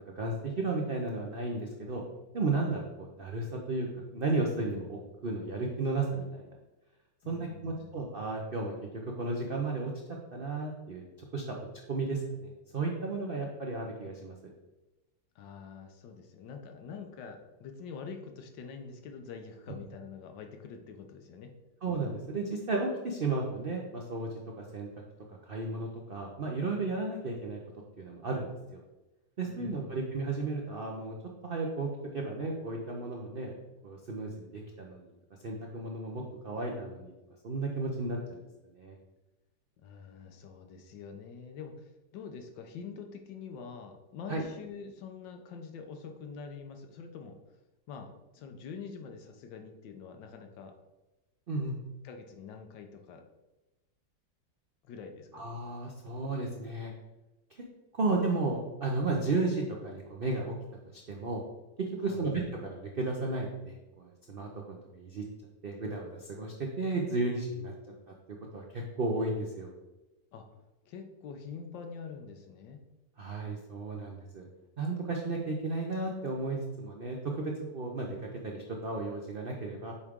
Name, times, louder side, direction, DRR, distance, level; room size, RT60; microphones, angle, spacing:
voice 1, 0.0-2.0 2.3-6.4 7.3-8.7 9.2-9.9 10.3-11.0 11.3-11.4 11.9-14.5 21.8-24.9 25.4-27.6 28.0-28.8 29.4-31.2 31.4-31.9 32.1-33.6 33.8-35.0 35.4-37.1 37.4-38.4 38.7-39.0 44.3-44.4 51.5-51.8 55.3-56.9 57.5-57.6 57.9-60.5 60.9-61.4 62.0-65.2 65.6-67.7 68.5-69.7 73.2-74.4 74.8-79.9, right 3 dB, 75° right, 0 dB, 0.5 m, -33 dB
voice 2, 7.2-7.9 15.3-21.5 29.4-30.0 39.8-47.4 47.9-50.7 52.0-53.3 54.8-55.5 62.1-62.3 70.3-70.5 70.9-72.8, left 5 dB, 75° left, 5 dB, 1.4 m, -45 dB
6.9 x 4.8 x 3.6 m, 1.0 s
omnidirectional pair, 2.0 m